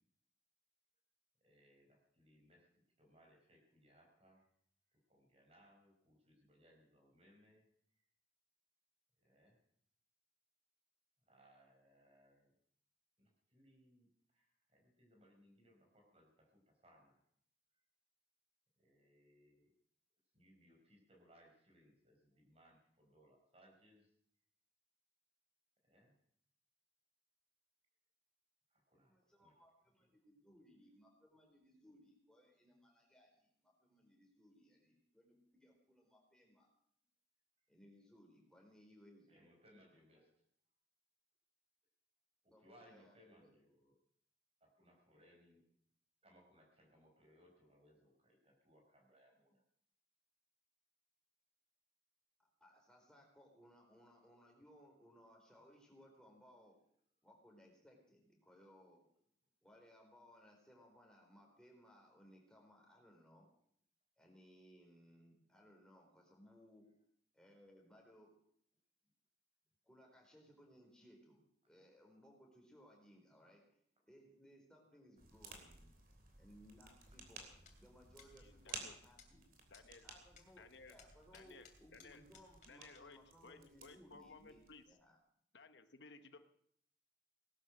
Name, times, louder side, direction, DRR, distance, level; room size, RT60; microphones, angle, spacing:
voice 1, 1.4-4.5 4.9-7.6 8.0-8.1 9.2-9.6 11.3-12.5 13.2-17.2 18.8-19.7 20.3-24.1 25.8-26.2 28.7-29.6 30.0-30.1 39.3-40.4 42.4-43.9 44.6-45.7 46.2-49.6 79.9-80.0, equal, 35° right, 1 dB, 5.0 m, -68 dB
voice 2, 29.0-36.7 37.7-39.4 42.5-43.5 52.4-56.8 57.2-59.0 59.6-63.5 64.2-66.8 67.3-68.3 69.8-71.4 71.7-73.7 74.1-75.9 76.4-77.5 77.8-79.5 80.0-85.2, equal, 5° left, 0 dB, 4.3 m, -64 dB
sound 1, 75.2-84.9, right 4 dB, 50° right, 3.3 m, -56 dB
sound 2, 77.7-77.8 78.2-78.3 78.7-78.8 79.2-79.3 79.7-79.9 80.4-80.5 81.0-82.7 83.0-83.1, left 7 dB, 45° left, 2.9 m, -62 dB
voice 3, 78.4-79.0 79.7-80.1 80.6-81.0 81.3-82.2 82.7-84.8 85.5-86.4, left 4 dB, 75° left, 8 dB, 1.2 m, -59 dB
19.0 x 12.0 x 6.5 m, 0.66 s
head